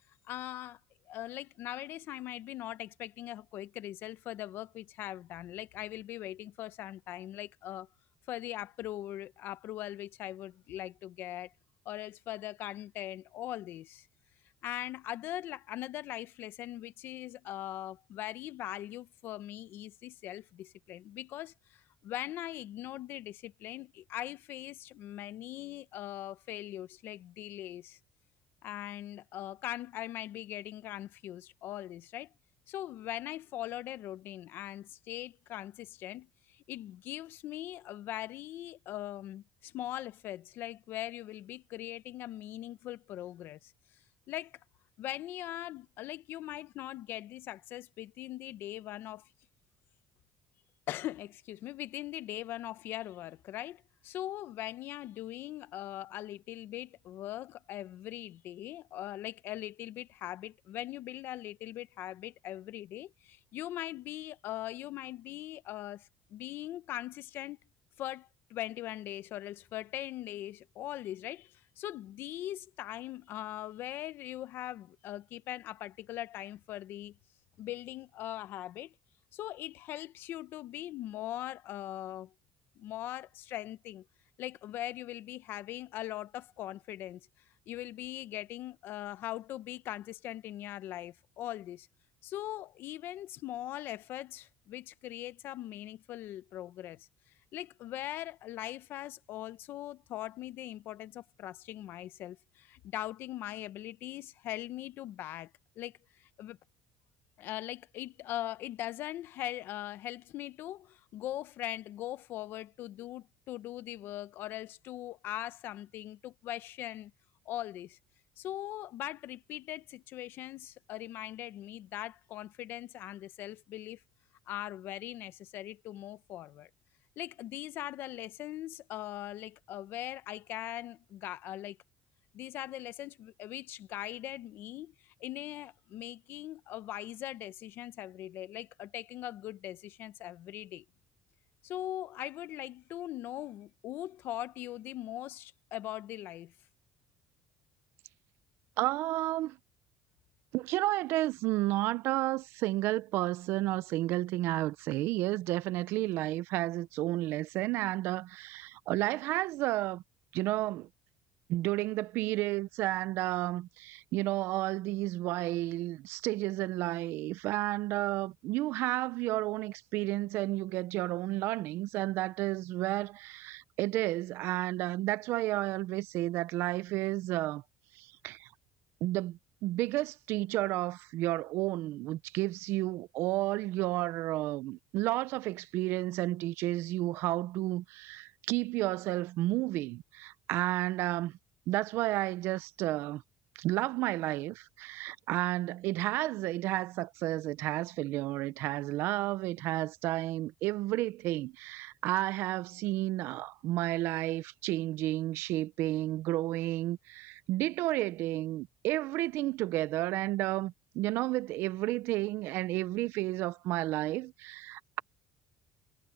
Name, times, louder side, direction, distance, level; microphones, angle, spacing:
voice 1, 0.2-0.8 1.1-7.9 8.3-11.5 11.8-14.1 14.6-28.0 28.6-32.3 32.7-43.7 44.3-44.6 45.0-49.3 50.9-67.6 68.0-77.2 77.6-78.9 79.3-82.3 82.8-84.0 84.4-87.3 87.7-91.9 92.2-97.1 97.5-105.5 105.8-106.6 107.4-117.1 117.4-118.0 118.4-124.0 124.5-126.7 127.2-131.8 132.3-140.8 141.6-146.5, left 14 dB, 55° left, 0.8 m, -41 dB
voice 2, 148.8-149.6 150.5-160.0 160.3-160.9 161.5-177.6 178.0-178.5 179.0-191.4 191.7-193.2 193.6-215.0, right 16 dB, 70° right, 0.6 m, -32 dB
cardioid pair, 150°, 4 cm